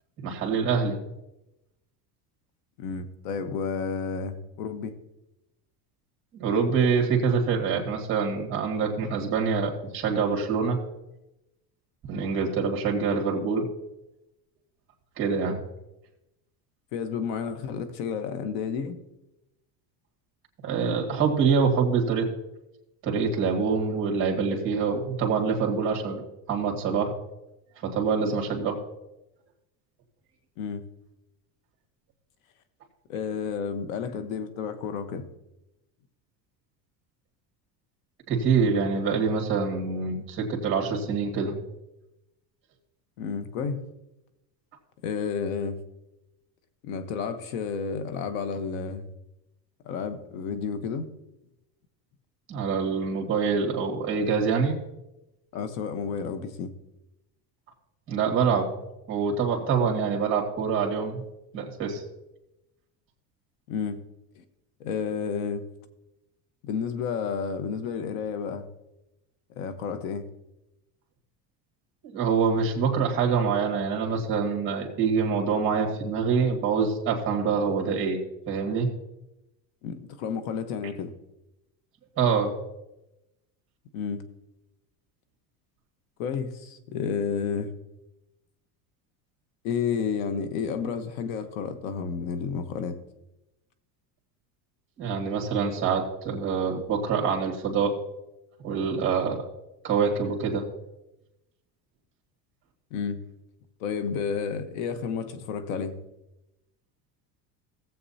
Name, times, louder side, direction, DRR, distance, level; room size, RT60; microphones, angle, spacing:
voice 1, 0.2-1.0 6.3-10.8 12.1-13.7 15.2-15.6 20.6-22.3 23.0-26.2 26.5-27.1 27.8-28.8 38.3-41.6 52.5-54.8 58.1-58.7 59.1-61.2 61.5-62.0 72.1-78.2 78.5-78.9 82.2-82.5 95.0-97.9 98.6-99.4 99.8-100.7, right 5 dB, 30° right, 1 dB, 2.1 m, -25 dB
voice 2, 2.8-5.0 16.9-19.0 30.6-30.8 33.1-35.3 43.2-43.8 45.0-45.8 46.8-49.1 49.8-51.1 55.5-56.7 63.7-64.0 64.4-64.5 64.8-65.7 66.6-68.6 69.6-70.3 79.8-81.2 83.9-84.2 86.2-87.7 89.6-93.0 102.9-103.2 103.8-106.0, left 6 dB, 85° left, 10 dB, 1.2 m, -31 dB
17.5 x 7.6 x 2.8 m, 0.92 s
cardioid pair, 145°, 40 cm